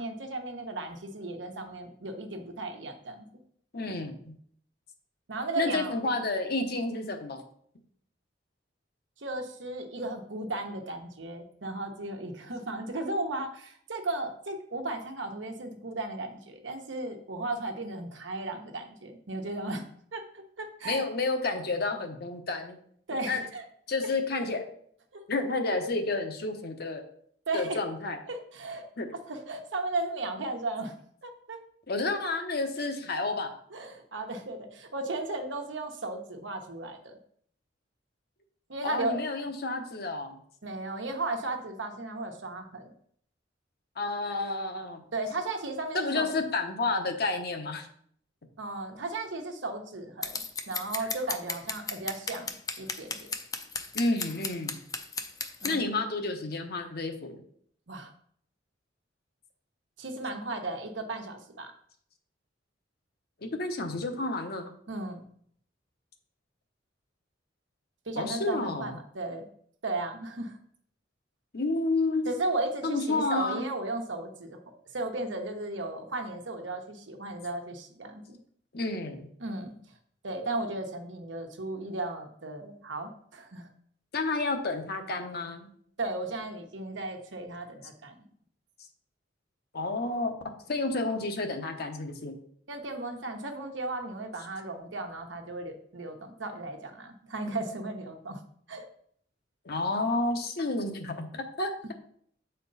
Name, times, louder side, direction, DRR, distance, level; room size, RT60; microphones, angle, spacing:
voice 1, 0.0-3.3 5.3-6.0 9.2-19.8 20.1-21.0 23.1-23.6 25.1-25.2 27.5-27.8 28.3-28.8 29.3-30.9 31.2-31.6 33.7-37.2 38.7-39.3 40.6-42.9 45.1-46.3 48.6-50.4 50.7-53.2 55.6-55.8 57.9-58.1 60.0-61.7 64.9-65.3 68.0-69.5 69.8-70.6 72.2-74.6 74.9-78.4 79.4-79.8 80.2-83.7 86.0-88.3 92.7-98.4 98.7-98.8, right 2 dB, 85° right, 4 dB, 1.1 m, -35 dB
voice 2, 3.7-4.3 5.6-7.4 20.8-22.8 23.2-23.4 23.9-24.6 25.3-27.0 27.5-28.2 29.0-29.1 31.9-33.5 38.8-40.4 44.0-45.0 45.9-47.9 51.0-51.1 53.9-54.7 55.6-57.4 63.4-64.7 68.1-68.9 71.5-72.3 72.8-73.7 78.7-79.3 84.1-85.7 89.7-90.3 90.7-92.4 99.6-101.9, left 3 dB, 60° left, 5 dB, 0.9 m, -30 dB
Scissors, 50.2-55.7, left 4 dB, 20° left, 0.5 m, -34 dB
7.8 x 4.4 x 4.1 m, 0.64 s
head